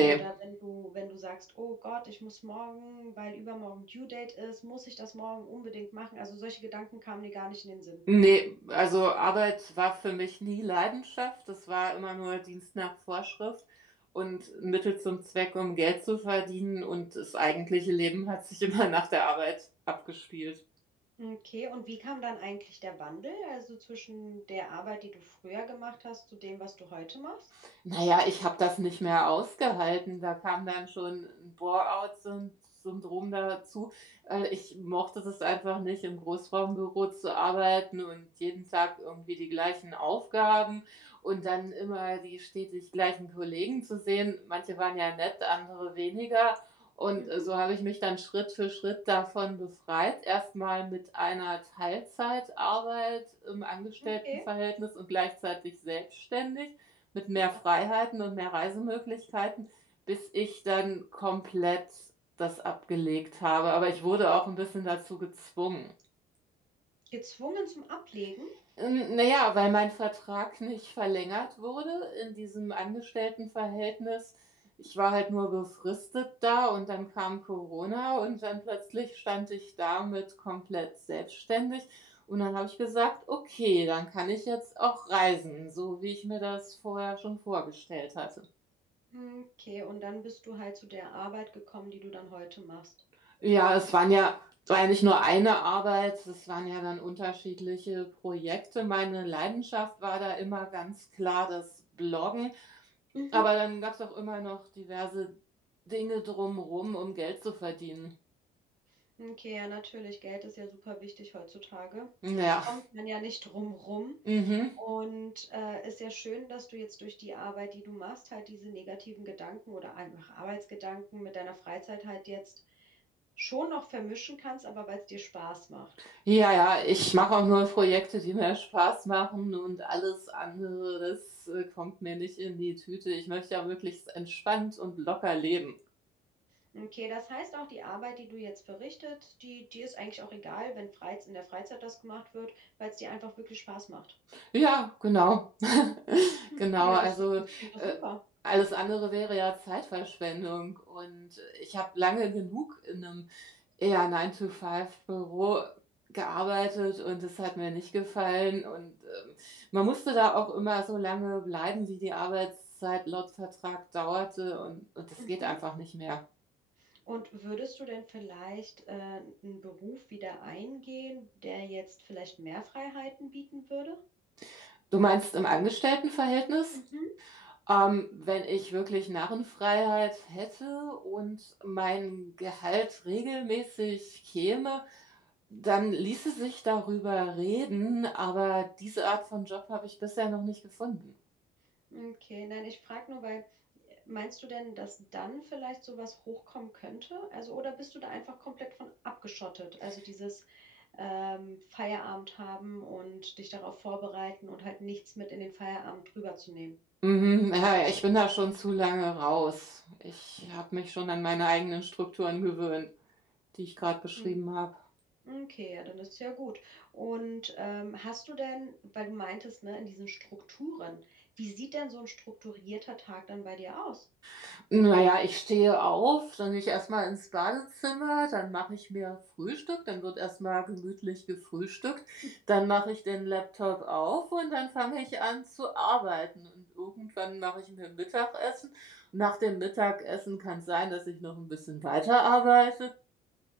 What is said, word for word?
Ne. Oder wenn du wenn du sagst: „Oh Gott, ich muss morgen, weil übermorgen Due Date ist muss ich das morgen unbedingt machen?“ Also, solche Gedanken kamen dir gar nicht in den Sinn? Ne, also, Arbeit war für mich nie Leidenschaft. Das war immer nur Dienst nach Vorschrift und Mittel zum Zweck, um Geld zu verdienen und das eigentliche Leben hat sich immer nach der Arbeit abgespielt. Okay, und wie kam dann eigentlich der Wandel, also, zwischen der Arbeit, die du früher gemacht hast, zu dem, was du heute machst? Na ja, ich habe das nicht mehr ausgehalten. Da kam dann schon 'n Bore-out-Syn Syndrom dazu. Äh, ich mochte das einfach nicht, im Großraumbüro zu arbeiten und jeden Tag irgendwie die gleichen Aufgaben und dann immer die stetig gleichen Kollegen zu sehen. Manche waren ja nett, andere weniger. Und, äh, Mhm. so habe ich mich dann Schritt für Schritt davon befreit. Erst mal mit einer Teilzeitarbeit im Okay. Angestelltenverhältnis und gleichzeitig selbstständig mit mehr Freiheiten und mehr Reisemöglichkeiten, bis ich dann komplett das abgelegt habe. Aber ich wurde auch 'n bisschen dazu gezwungen. Gezwungen zum Ablegen? Hm, na ja, weil mein Vertrag nicht verlängert wurde in diesem Angestelltenverhältnis. Ich war halt nur befristet da und dann kam Corona und dann plötzlich stand ich damit komplett selbstständig und dann habe ich gesagt: „Okay, dann kann ich jetzt auch reisen, so wie ich mir das vorher schon vorgestellt hatte.“ Hm, okay, und dann bist du halt zu der Arbeit gekommen, die du dann heute machst? Ja, es waren ja war ja nicht nur eine Arbeit, es waren ja dann unterschiedliche Projekte. Meine Leidenschaft war da immer ganz klar das Bloggen, Mhm. aber dann gab's auch immer noch diverse Dinge drumrum, um Geld zu verdienen. Okay, ja, natürlich. Geld ist ja super wichtig heutzutage. Ja. Kommt man ja nicht drum rum Mhm. und, äh, ist ja schön, dass du jetzt durch die Arbeit, die du machst, halt diese negativen Gedanken oder einfach Arbeitsgedanken mit deiner Freizeit halt jetzt schon noch vermischen kannst, aber weil's dir Spaß macht. Ja, ja, ich mache auch nur Projekte, die mir Spaß machen und alles andere, das, äh, kommt mir nicht in die Tüte. Ich möchte ja möglichst entspannt und locker leben. Okay, das heißt auch, die Arbeit, die du jetzt verrichtet, die dir ist eigentlich auch egal, wenn Freiz in der Freizeit das gemacht wird, weil's dir einfach wirklich Spaß macht? Ja, genau. Genau, Ja, das also, das klingt doch äh, super. alles andere wäre ja Zeitverschwendung und ich habe lange genug in 'nem eher Nine to Five Büro gearbeitet und das hat mir nicht gefallen und, ähm, man musste da auch immer so lange bleiben, wie die Arbeitszeit laut Vertrag dauerte und und das geht Mhm. einfach nicht mehr. Und würdest du denn vielleicht, äh, 'n Beruf wieder eingehen, der jetzt vielleicht mehr Freiheiten bieten würde? Du meinst im Angestelltenverhältnis? Mhm. Ähm, wenn ich wirklich Narrenfreiheit hätte und mein Gehalt regelmäßig käme, dann ließe sich darüber reden, aber diese Art von Job habe ich bisher noch nicht gefunden. Okay, nein, ich frage nur, weil meinst du denn, dass dann vielleicht so was hochkommen könnte? Also, oder bist du da einfach komplett von abgeschottet? Also, dieses, ähm, Feierabend haben und dich darauf vorbereiten und halt nichts mit in den Feierabend rüberzunehmen? Mhm, ja, ich bin da schon zu lange raus. Ich habe mich schon an meine eigenen Strukturen gewöhnt, die ich grad Hm. beschrieben habe. Okay, ja, dann ist ja gut. Und, ähm, hast du denn weil du meintest, ne, in diesen Strukturen wie sieht denn so 'n strukturierter Tag dann bei dir aus? Na ja, ich stehe auf, dann gehe ich erst mal ins Badezimmer, dann mache ich mir Frühstück, dann wird erst mal gemütlich gefrühstückt. Dann mache ich den Laptop auf und dann fange ich an zu arbeiten und irgendwann mache ich mir Mittagessen. Nach dem Mittagessen kann's sein, dass ich noch 'n bisschen weiterarbeite.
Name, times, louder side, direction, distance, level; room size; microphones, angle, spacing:
voice 1, 0.0-8.0 21.2-27.5 47.2-47.5 54.0-54.4 57.5-57.6 67.1-68.5 89.1-92.9 103.1-103.5 109.2-114.2 114.4-123.0 123.4-125.9 136.7-144.1 146.5-147.1 147.6-148.2 165.2-165.6 166.8-174.0 176.7-177.1 191.9-193.4 193.8-206.7 214.2-214.4 215.2-222.1 222.4-224.1, right 3 dB, 50° right, 1.3 m, -41 dB
voice 2, 8.1-13.5 14.1-19.5 19.9-20.6 27.8-32.5 32.8-46.6 47.0-54.2 54.5-55.6 55.8-56.7 57.1-59.7 60.1-61.8 62.4-65.9 68.8-74.2 74.8-88.3 93.4-101.6 102.0-102.8 103.3-105.3 105.9-108.1 112.2-112.7 114.3-114.8 126.0-131.2 131.5-135.7 144.3-147.9 148.4-153.5 153.8-155.7 156.1-162.5 162.8-166.2 174.4-176.8 177.7-185.1 185.5-191.1 207.0-212.9 213.6-214.7 224.2-242.9, right 3 dB, 20° right, 0.5 m, -30 dB
3.1 x 2.1 x 2.9 m
cardioid pair, 110°, 17 cm